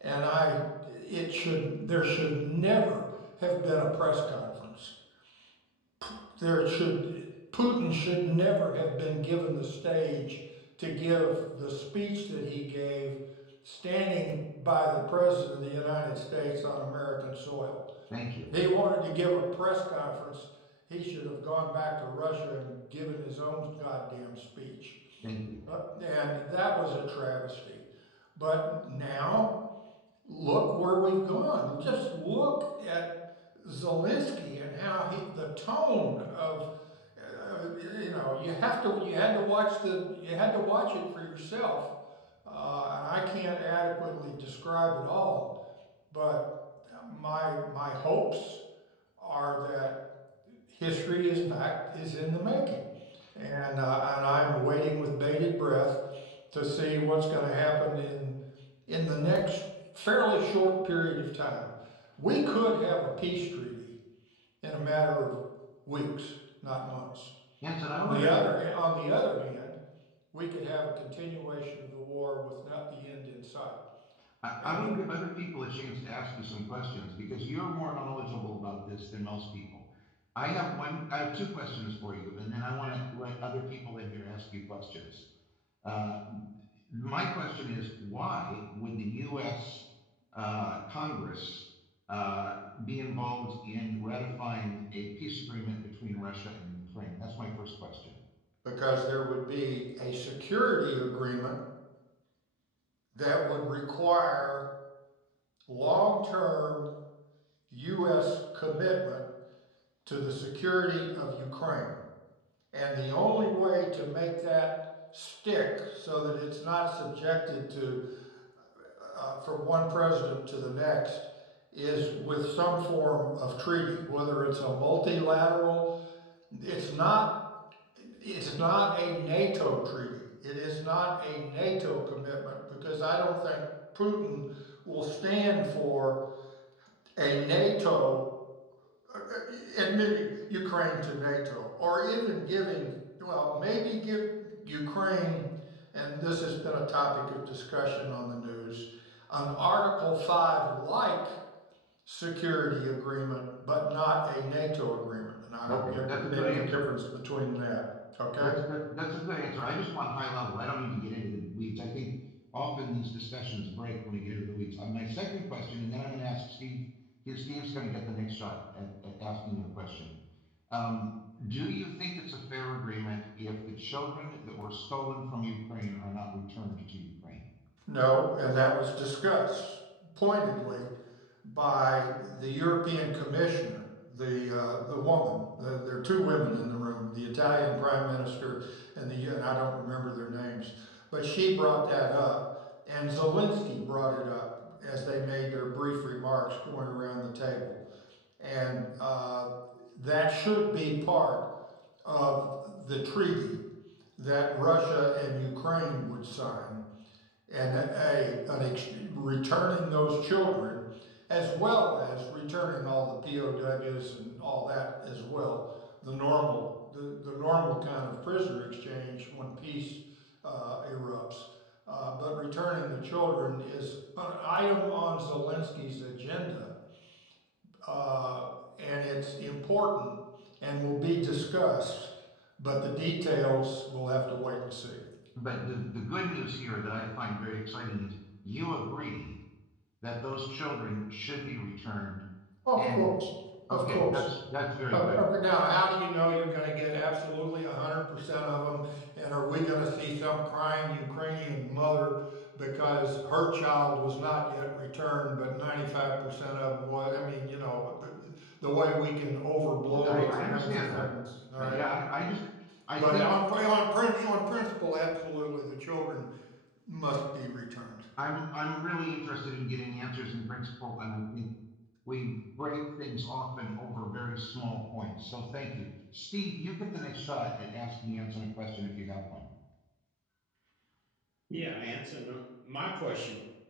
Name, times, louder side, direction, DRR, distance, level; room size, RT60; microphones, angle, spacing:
voice 1, 0.0-3.1 3.4-4.9 6.0-7.3 7.5-10.4 10.8-13.1 13.7-17.8 18.5-20.4 20.9-24.9 25.7-27.8 28.4-29.5 30.2-33.1 33.6-36.6 37.2-41.9 42.4-45.5 46.1-46.4 46.9-48.6 49.2-49.9 50.5-52.8 53.3-58.4 58.9-59.6 59.9-61.7 62.2-63.9 64.6-65.4 65.9-66.4 66.6-67.3 68.0-69.7 70.3-73.7 74.6-74.9 98.6-101.6 103.2-104.6 105.7-106.9 107.7-109.2 110.1-111.9 112.7-114.7 115.1-118.0 118.8-121.2 121.7-126.1 126.5-127.3 128.0-133.6 133.9-136.2 137.2-138.2 139.1-142.9 143.2-145.4 145.9-148.9 149.3-151.4 152.1-157.8 158.2-158.5 177.9-179.8 180.2-180.9 181.6-192.4 192.9-197.8 198.4-201.4 202.0-203.6 204.2-206.8 207.5-210.8 211.3-215.6 216.0-216.6 216.9-220.0 220.4-221.4 221.9-226.7 227.8-228.5 228.8-230.2 230.6-232.1 232.6-235.0 242.6-243.3 243.7-244.1 244.9-261.2 261.5-261.8 263.0-266.3 266.9-268.0, right 2 dB, 65° right, 0 dB, 0.8 m, -31 dB
voice 2, 18.1-18.5 25.2-25.6 53.2-53.3 67.6-68.5 74.2-79.8 80.3-85.3 85.8-86.4 86.9-89.9 90.3-91.7 92.1-98.1 155.7-156.8 158.4-162.1 162.5-166.8 167.3-170.1 170.7-171.1 171.4-177.4 235.4-238.1 238.4-239.4 240.0-242.2 242.8-243.1 243.7-245.2 259.9-261.1 261.6-262.4 262.9-263.3 268.2-271.5 272.1-275.9 276.1-279.5, equal, 10° left, -3 dB, 0.6 m, -37 dB
voice 3, 281.5-283.4, right 1 dB, 35° right, -4 dB, 0.5 m, -38 dB
4.7 x 3.2 x 2.7 m, 1.1 s
head